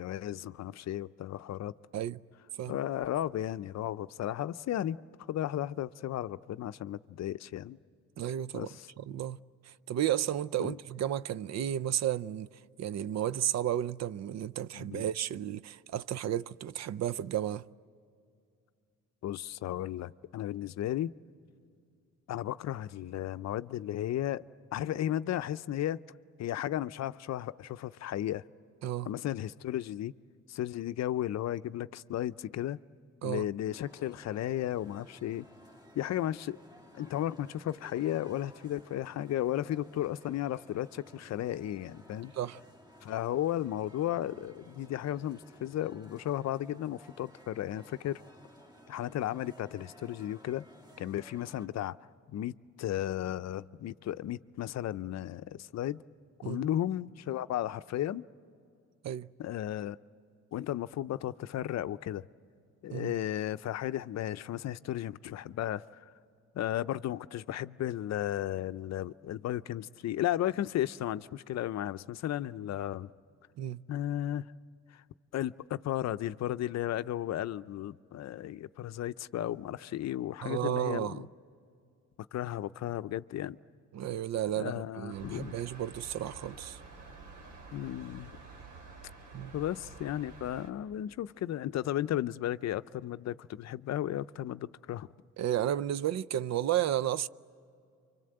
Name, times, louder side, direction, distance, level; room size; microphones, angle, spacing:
voice 1, 0.0-1.7 2.7-5.0 5.3-7.8 8.5-8.9 10.6-10.8 14.7-15.0 19.2-21.1 22.3-24.4 24.7-26.0 26.4-28.4 29.0-30.1 30.5-32.8 33.2-35.5 35.9-36.6 36.9-42.3 43.0-48.2 48.9-50.7 51.0-52.0 52.3-56.0 56.4-58.3 59.4-60.0 60.5-62.2 62.8-66.0 66.5-73.1 73.9-74.5 74.9-75.0 75.3-81.2 82.3-83.6 84.6-85.6 87.7-88.3 89.5-95.1, left 12 dB, 60° left, 0.6 m, -34 dB
voice 2, 8.2-8.7 9.0-9.4 9.6-12.5 12.8-17.7 28.8-29.1 33.2-33.5 42.3-42.6 56.4-56.6 59.0-59.3 62.9-63.1 73.6-73.8 80.4-81.3 83.9-86.8 89.3-89.5 95.4-97.3, right 11 dB, 60° right, 0.6 m, -33 dB
sound 1, 33.7-51.7, left 1 dB, 15° right, 1.8 m, -56 dB
sound 2, 85.1-90.7, right 3 dB, 85° right, 3.1 m, -50 dB
29.0 x 25.0 x 7.8 m
cardioid pair, 90°, 30 cm